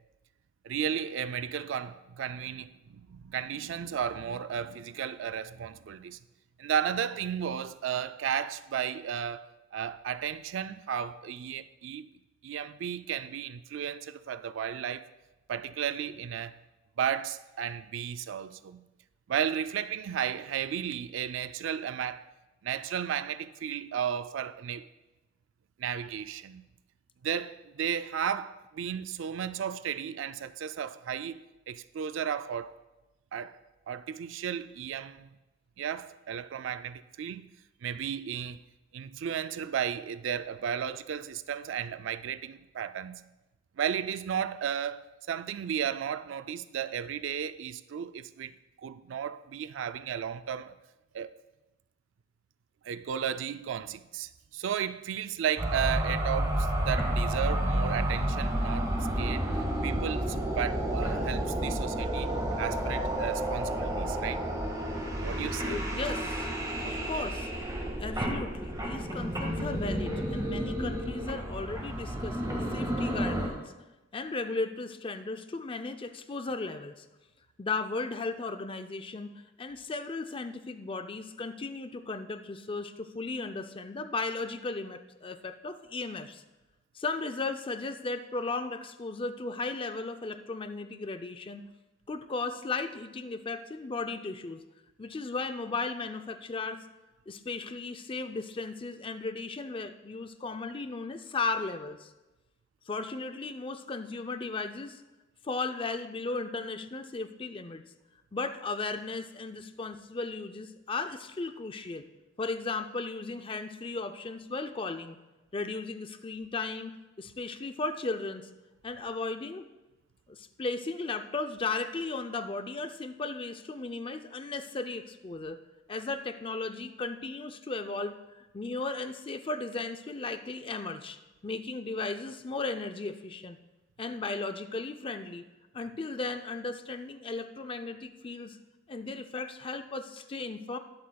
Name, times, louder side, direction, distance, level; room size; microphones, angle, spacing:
voice 1, 0.6-6.2 6.6-12.1 12.4-15.1 15.5-16.6 17.0-18.8 19.3-22.2 22.6-24.9 25.8-26.6 27.2-32.7 33.3-33.6 33.9-35.3 35.8-37.5 37.8-38.6 38.9-43.2 43.8-48.5 48.8-50.7 51.1-51.3 52.8-58.9 59.2-59.5 59.8-64.5 65.2-65.8, right 8 dB, 70° right, 0.4 m, -34 dB
sound 1, 55.6-73.5, right 1 dB, 20° right, 1.7 m, -31 dB
voice 2, 65.7-66.5 66.8-67.5 68.0-73.7 74.1-77.0 77.6-86.4 87.0-91.6 92.1-94.6 95.0-96.9 97.3-102.1 102.9-105.0 105.4-107.8 108.3-112.0 112.4-115.2 115.5-118.5 118.8-119.7 120.3-125.6 125.9-133.6 134.0-135.4 135.7-138.6 138.9-140.8, left 3 dB, 25° left, 0.5 m, -36 dB
20.5 x 7.6 x 2.3 m
head